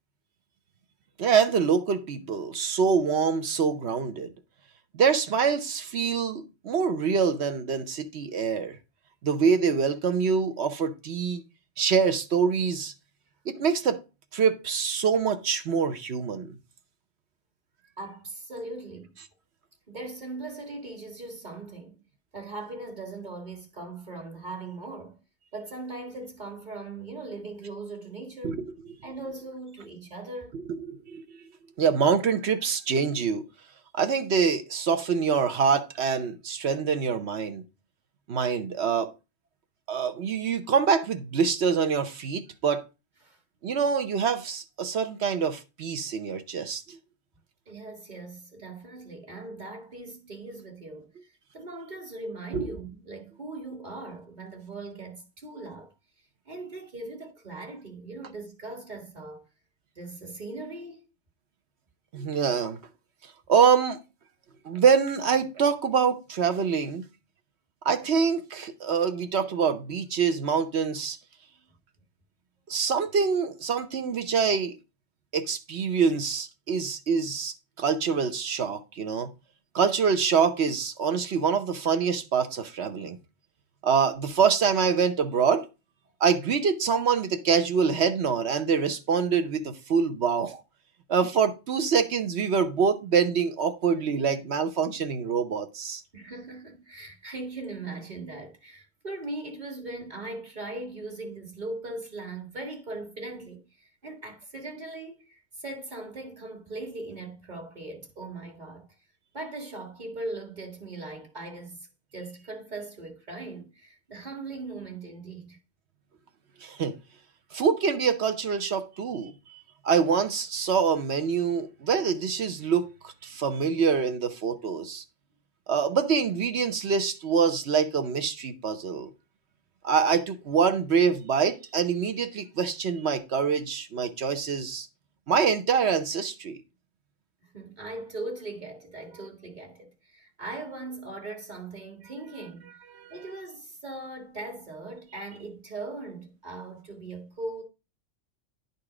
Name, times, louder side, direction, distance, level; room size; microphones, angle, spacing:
voice 1, 1.2-4.3 4.9-8.8 9.2-11.4 11.8-12.9 13.5-14.0 14.3-16.5 28.4-28.6 30.7-31.2 31.8-33.4 33.9-37.6 38.3-39.1 39.9-42.8 43.6-47.0 52.5-52.7 62.1-62.8 63.5-64.0 64.6-67.0 67.8-71.2 72.7-74.8 75.3-79.3 79.7-83.2 83.8-85.7 86.2-90.6 91.1-96.0 116.6-117.0 117.5-125.0 125.7-129.1 129.8-134.9 135.3-136.6 143.0-143.1, right 6 dB, 60° right, 1.1 m, -25 dB
voice 2, 18.0-19.2 19.9-22.0 22.3-25.2 25.5-28.7 29.0-30.6 43.2-43.4 47.7-55.9 56.5-59.5 60.0-61.0 74.1-74.2 96.1-108.9 109.3-111.9 112.1-115.6 137.4-142.8 143.1-147.6, right 2 dB, 35° right, 1.8 m, -39 dB
10.5 x 4.1 x 4.8 m
omnidirectional pair, 1.3 m